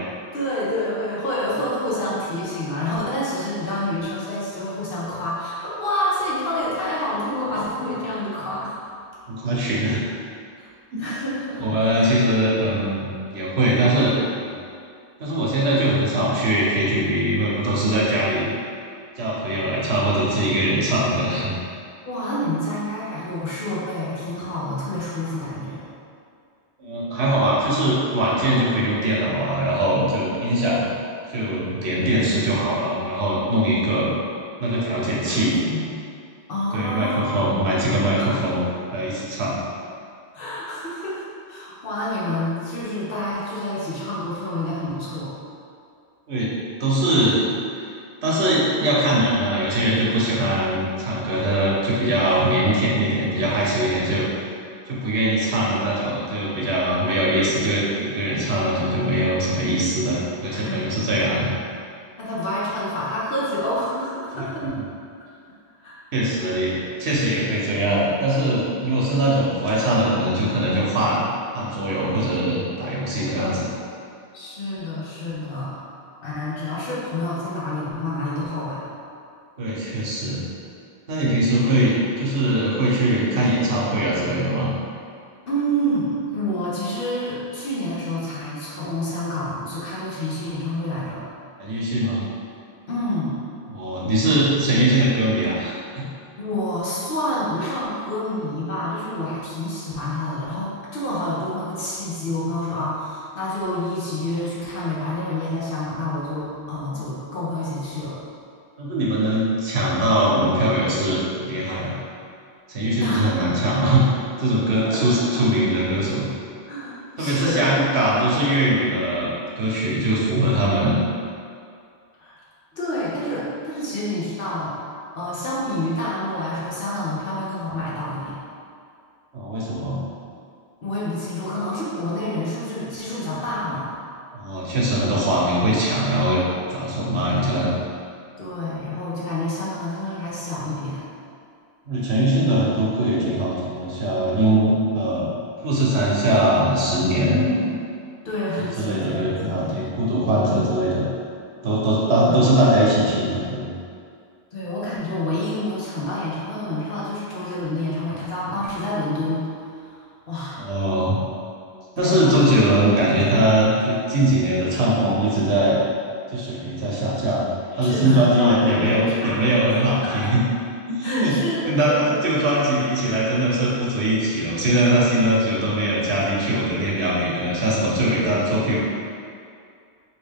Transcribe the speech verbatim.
对对，会会会互相提醒嘛，然后但其实你知道女生现在其实会互相夸，说："哇塞，你跳得也太好听了吧！"就会这样子夸。很合群啊。我们其实嗯也会，但是但是我现在就很少去 K T V，因为我都是在家里叫朋友来唱或者自己一个人唱的。哇，那你们家应该还有设备，挺好的，特别舒服感觉。嗯，还好吧，就是软件就可以用电脑啊，然后就音响就连电视就好了，然后弄一个那个调节器，对，麦克风，哦，买几个麦克风，还要一起唱。哇，那你们就是大家聚在一起唱歌，氛围应该很不错。对，都是，但是要看人啊，有些人就不喜欢唱歌，他就比较腼腆一点，比较害羞一点，就就不愿意唱的那种，就比较没有意思，就一个人唱那种就没有什么意思的。有些朋友是这样的。那他不爱唱就罚他喝酒。确实确实也会这样，但是如果是那种不爱唱的，可能就可能就换换桌游或者打游戏这样子。是的，是的，反正只要是朋友在哪里的话，哪里都好玩。对，确实。那你平时会就是会去看演唱会啊之类的吗？嗯，我其实去年的时候才从香港去看过陈奕迅演唱会来着。陈奕迅吗？嗯，哦，你是陈奕迅的歌迷啊？我算不上歌迷吧，就是我还挺喜欢他的。然后正好有这么个契机，我朋友说啊，那就一起约着去看呗。反正人也在香港，那我就呃就跟我朋友一起去了。但是你们能抢到门票也是厉害了。陈奕迅不是很难抢吗？这种歌出出名的歌手，特别是是的，香港都是粤语的歌曲，就符合他们。对，但是但是其实你知道，呃，相比于大陆来说，香港的票会更好买到一点。哦，为什么？我也不清楚，可能是国内人数是基数比较大嘛。哦，确实很多华迷会抢，然后转手卖这样。对，然后我就感觉香港的声音还小一点。对，陈奕迅的很多歌也挺好听的，像《因呃富士山下十年》对，之之类的，就很好听，《孤独患者》之类的，都都大都是大家一起听的歌。对，我感觉我唯一没有抢到演唱会的门票的就是周杰伦的演唱会，他当当时在伦敦。哇，哦，但是周杰伦感觉他就近几年的唱功一直在就水平在下降，他的是新专辑也也没有也没有很好听。跟他的旧专辑比起来，真的是不值一提了。现在他新专辑我都没有加进去我的列表里面，像什么最伟大的作品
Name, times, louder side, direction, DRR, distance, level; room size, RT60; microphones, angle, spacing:
voice 1, 0.3-8.7 10.6-10.7 11.0-12.1 22.1-25.8 35.3-35.9 36.5-37.3 38.2-38.3 40.3-45.3 60.5-60.9 62.2-64.7 65.8-66.0 74.3-75.8 76.2-78.9 85.5-91.2 92.9-93.3 96.4-108.2 113.0-113.3 114.8-115.2 116.7-117.6 122.2-122.3 122.7-124.8 125.2-128.4 130.8-133.9 138.4-141.0 147.2-147.8 148.2-149.9 152.2-152.4 154.5-159.4 159.8-160.7 162.0-162.6 167.8-169.4 169.7-170.3 171.0-172.1, left 1 dB, 60° left, -7 dB, 1.0 m, -28 dB
voice 2, 9.3-10.0 10.9-11.0 11.6-14.2 14.4-14.5 15.2-18.5 19.2-21.5 26.8-30.9 31.3-34.1 34.6-35.6 36.7-38.6 38.9-39.6 46.3-46.5 46.8-47.9 48.2-54.3 54.9-61.5 64.3-64.7 66.1-71.3 71.5-73.7 79.6-80.4 81.1-84.7 91.6-92.3 93.7-96.1 108.8-111.9 112.7-114.1 114.4-116.3 117.2-121.0 129.3-130.0 134.3-137.7 141.9-145.3 145.6-147.4 148.6-151.1 151.6-153.7 160.6-161.2 162.0-165.8 166.3-170.4 170.9-171.4 171.7-178.8, right 1 dB, 85° right, -5 dB, 1.0 m, -21 dB
3.0 x 2.9 x 3.3 m, 2.3 s
omnidirectional pair, 1.1 m